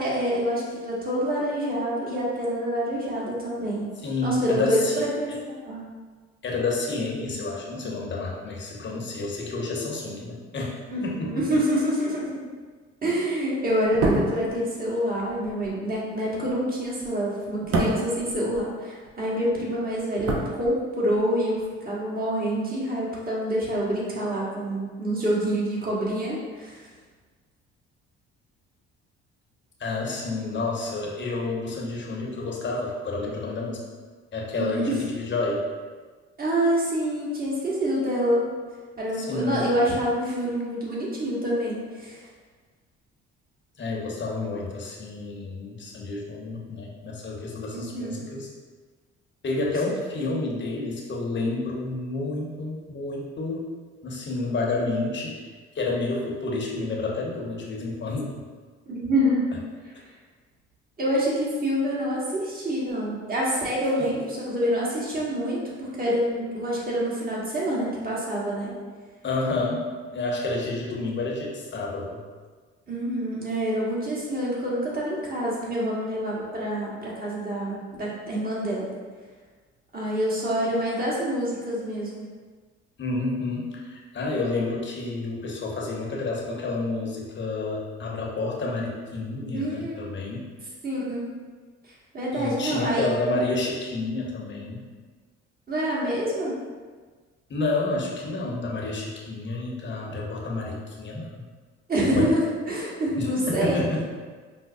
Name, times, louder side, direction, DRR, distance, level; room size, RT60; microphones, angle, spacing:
voice 1, 0.0-3.9 4.2-5.8 10.9-12.5 13.0-26.9 34.6-35.0 36.4-38.4 39.0-42.3 47.7-48.2 58.9-59.5 61.0-68.7 72.9-78.9 79.9-82.3 89.5-90.1 90.8-91.3 92.1-93.1 95.7-96.6 101.9-103.8, equal, 30° right, -6 dB, 1.3 m, -27 dB
voice 2, 4.0-5.0 5.3-5.4 6.4-11.4 29.8-33.8 34.3-35.6 39.1-39.8 43.8-48.5 49.4-53.7 54.0-55.5 55.7-58.4 64.0-64.2 69.2-69.9 70.1-72.2 83.0-90.5 92.3-94.8 97.5-101.4 102.0-102.3 103.2-104.1, left 3 dB, 40° left, -2 dB, 0.9 m, -29 dB
sound 1, 13.8-19.1 19.4-21.2 21.5-21.7, right 2 dB, 55° right, 0.7 m, -30 dB
4.9 x 2.0 x 2.6 m, 1.5 s
supercardioid pair, 65°, 29 cm